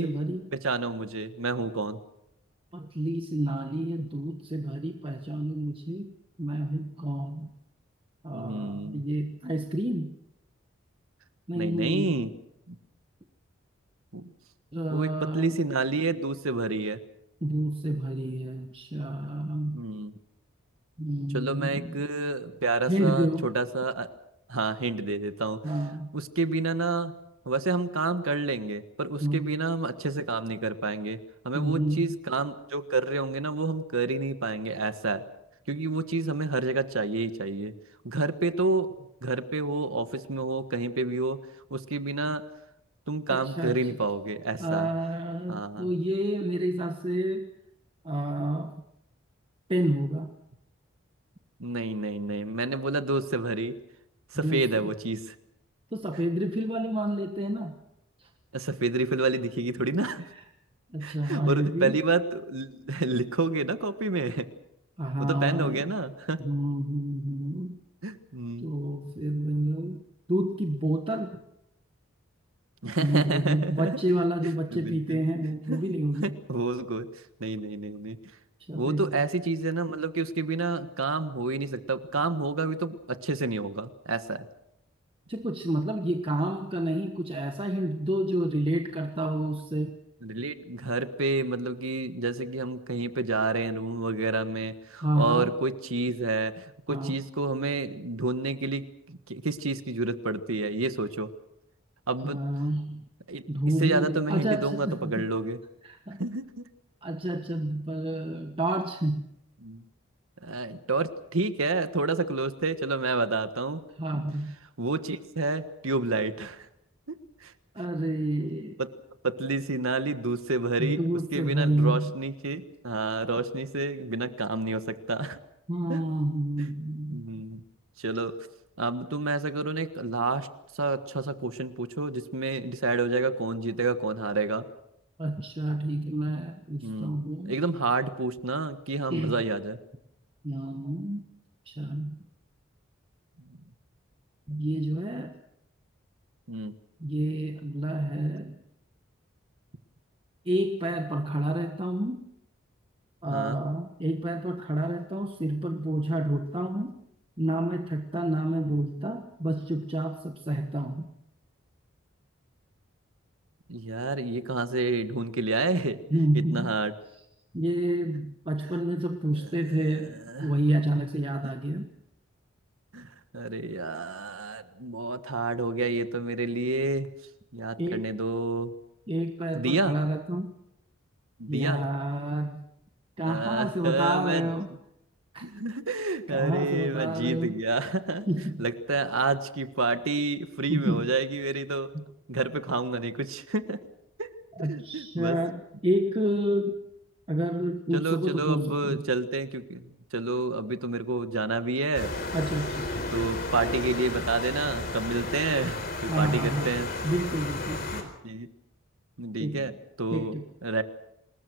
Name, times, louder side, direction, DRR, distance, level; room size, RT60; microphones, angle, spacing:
voice 1, 0.0-0.5 2.7-6.1 6.4-7.5 8.2-10.1 11.5-12.3 14.7-15.6 17.4-19.8 21.0-22.0 22.9-23.5 25.6-26.1 29.2-29.5 31.5-32.2 43.3-43.8 44.6-47.5 48.0-48.8 49.7-50.3 54.4-54.9 55.9-57.7 58.2-58.3 60.2-60.4 60.9-62.0 65.0-65.8 66.4-67.8 68.6-70.0 70.3-71.4 73.0-76.4 78.6-79.2 85.3-90.0 95.0-95.5 96.9-97.1 102.2-103.1 103.5-105.3 105.8-106.2 107.0-109.3 114.0-114.6 117.7-118.8 120.8-122.1 125.7-127.4 135.2-137.6 139.1-139.4 140.4-141.3 141.7-142.2 144.5-145.3 147.0-148.6 150.4-152.2 153.2-157.0 157.4-161.1 166.1-166.7 167.5-171.9 177.8-178.1 179.1-180.5 181.5-182.6 183.2-184.7 185.3-185.5 186.3-187.6 188.3-188.7 190.7-191.0 191.9-192.0 194.5-196.8 197.3-199.0 202.3-203.1 206.1-206.8 207.0-207.9 209.4-209.8 210.1-210.4, right 1 dB, 25° right, 4 dB, 1.4 m, -29 dB
voice 2, 0.5-2.0 8.3-9.0 11.5-12.3 12.7-12.8 14.1-14.3 14.9-17.0 19.7-20.1 21.3-24.1 24.5-25.6 26.1-27.1 27.5-31.2 31.4-35.2 35.7-37.7 38.0-38.9 39.2-41.4 41.7-42.4 43.1-44.9 45.5-45.9 51.6-53.7 54.3-55.3 58.5-60.2 61.0-64.5 65.2-66.4 68.0-68.7 72.8-74.0 74.4-77.1 77.4-78.2 78.7-84.5 90.2-101.3 102.1-102.4 103.3-103.4 103.8-105.6 106.2-106.6 109.6-109.8 110.4-113.8 114.1-114.2 114.8-116.7 117.1-117.5 118.8-118.9 119.2-121.0 121.3-125.4 125.9-126.0 126.6-126.7 127.1-127.6 128.0-128.3 128.8-130.5 130.7-134.6 136.8-137.2 137.4-139.8 146.5-146.7 153.3-153.6 163.7-166.0 166.3-166.9 170.3-170.5 172.9-173.1 173.3-177.1 177.5-178.7 179.5-179.9 181.4-181.8 183.2-184.5 185.4-188.3 188.6-191.9 192.3-193.8 194.2-194.3 194.6-195.4 197.9-202.1 203.1-206.9 207.9-208.5 209.2-209.7 210.0-210.3 210.6-210.8, right 3 dB, 85° right, 11 dB, 1.5 m, -29 dB
sound 1, 201.9-208.0, left 2 dB, 45° left, 4.3 m, -33 dB
26.5 x 21.0 x 6.3 m, 0.78 s
head